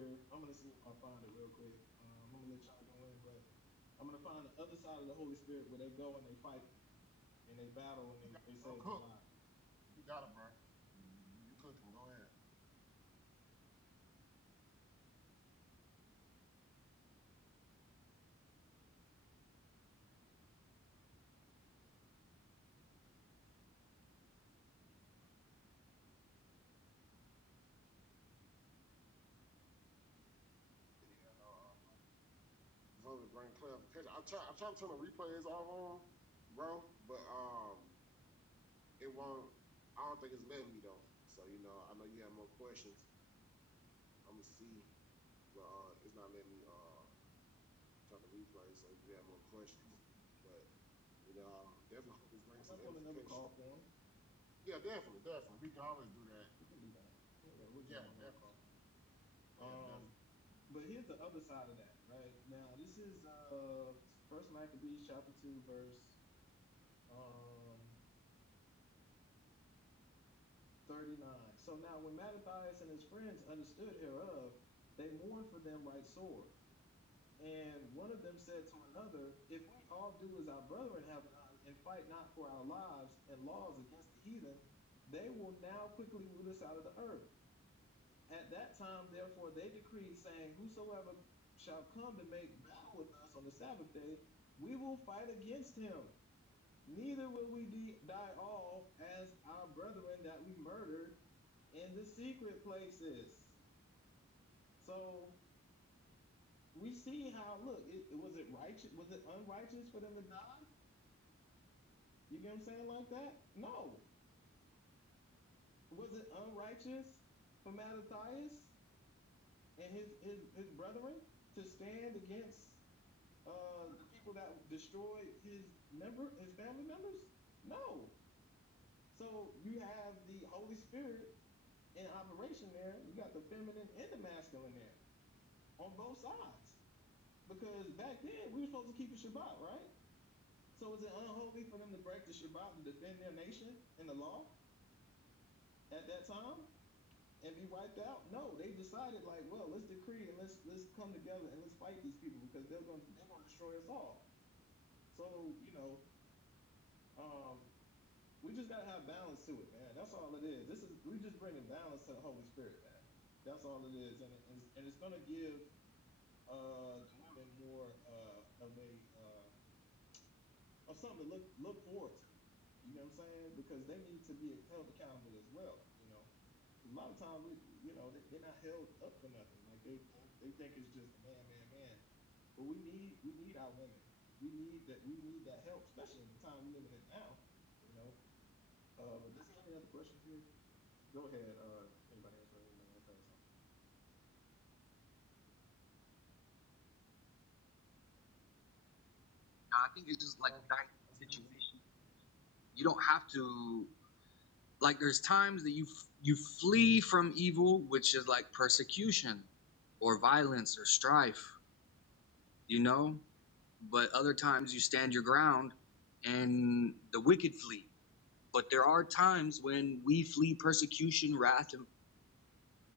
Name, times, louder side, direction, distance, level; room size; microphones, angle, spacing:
voice 1, 0.0-3.4 4.0-6.8 7.5-9.2 52.7-53.9 56.6-57.1 57.4-58.8 59.6-60.1 60.7-64.0 64.3-66.1 67.1-67.9 70.9-74.5 75.0-76.5 77.4-84.6 85.1-87.2 88.3-91.2 91.6-94.2 94.6-96.1 96.8-101.1 101.7-103.4 104.8-105.4 106.7-110.7 112.3-114.0 115.9-117.2 117.6-118.7 119.8-121.3 121.5-122.7 123.4-127.3 127.6-128.1 129.1-131.3 131.9-135.0 135.8-136.8 137.5-139.9 140.8-144.5 145.9-146.7 147.4-154.2 155.1-156.0 157.2-157.7 158.4-163.0 163.4-165.6 166.5-169.5 170.1-170.2 170.9-172.3 172.8-176.3 176.8-182.0 182.6-184.0 184.4-187.4 187.8-188.1 189.0-190.4 191.1-193.4, left 2 dB, 30° left, 2.2 m, -53 dB
voice 2, 8.6-9.0 9.9-10.5 10.9-12.3 31.0-31.9 33.0-36.0 36.5-37.9 39.0-39.5 39.9-41.0 41.3-43.0 44.2-44.8 45.5-47.1 48.1-50.0 50.4-50.7 51.2-53.4 54.6-56.5 57.8-58.3 59.6-60.0 60.5-60.6 200.5-200.7 201.1-201.4, right 1 dB, 5° right, 1.7 m, -55 dB
voice 3, 199.7-200.9 201.3-201.7 202.8-203.9 204.8-205.9 206.2-209.4 210.0-211.6 212.7-213.2 213.8-215.7 216.2-217.8 218.5-221.9, left 6 dB, 65° left, 0.5 m, -33 dB
17.0 x 5.7 x 4.7 m
head